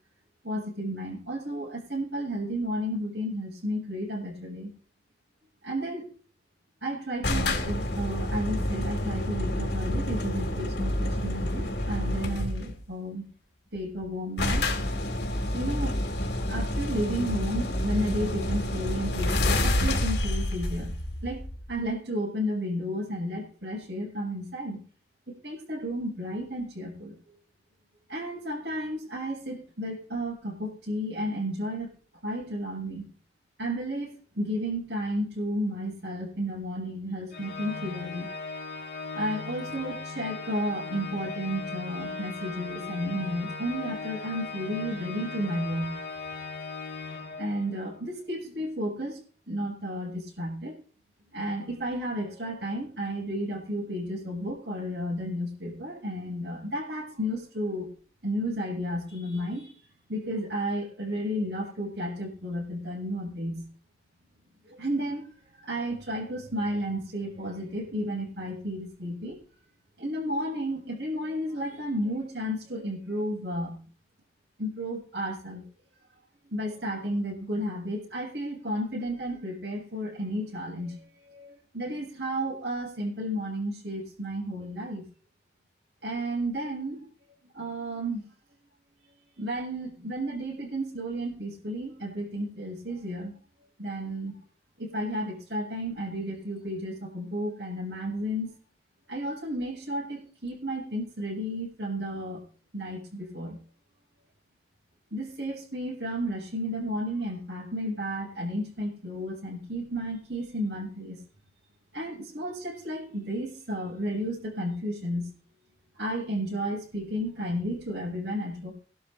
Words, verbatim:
positive mind. Also, a simple, healthy morning routine helps me create a better day. And then I try to, uh, as I said, I try to wake up early, taking meditation, especially early, and then I um, take a warm bath. You know, after leaving home, when the day begins slowly and peaceful, everything feels easier. Like I like to open the windows and let fresh air come inside. It makes the room bright and cheerful. And sometimes I sit with a cup of tea and enjoy the quiet around me. I believe giving time to myself in the morning helps me think clearly. I also check uh, important uh, messages and emails only after I'm fully ready to my work. And uh, this keeps me focused, not uh, distracted. And if I have extra time, I read a few pages of book or uh, the newspaper, and uh, that adds news to news ideas to my mind because I really love to catch up with the new updates. And then I try to smile and stay positive even if I feel sleepy. In the morning, every morning is like a new chance to improve, uh, improve ourselves. By starting with good habits, I feel confident and prepared for any challenge. That is how a simple morning shapes my whole life. And then, um, when when the day begins slowly and peacefully, everything feels easier. Then, if I have extra time, I read a few pages of a book and the magazines. I also make sure to keep my things ready from the night before. This saves me from rushing in the morning and pack my bag, arrange my clothes, and keep my keys in one place. And small steps like this uh, reduce the confusions. I enjoy speaking kindly to everyone at home.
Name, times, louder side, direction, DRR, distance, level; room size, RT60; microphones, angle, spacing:
voice 1, 0.4-4.7 5.6-6.1 6.8-13.3 13.7-14.7 15.5-16.0 16.5-20.9 21.2-24.8 25.3-27.3 28.1-31.9 32.2-33.1 33.6-38.3 39.1-45.9 47.4-49.2 49.5-50.8 51.3-57.9 58.2-59.8 60.1-63.6 64.6-65.2 65.5-69.4 70.0-73.8 74.6-75.6 76.5-85.0 86.0-87.1 87.5-88.3 89.4-93.3 93.8-94.4 94.8-98.5 99.1-102.4 102.7-103.6 105.1-111.2 111.9-115.3 115.9-118.7, equal, 80° right, -5 dB, 7.2 m, -32 dB
sound 1, 7.2-12.8 13.8-13.9 14.0-14.1 14.4-21.9, left 1 dB, 80° left, 2.4 m, -28 dB
Organ, 37.3-47.9, left 4 dB, 65° left, 2.0 m, -38 dB
23.5 x 12.0 x 2.7 m, 0.43 s
head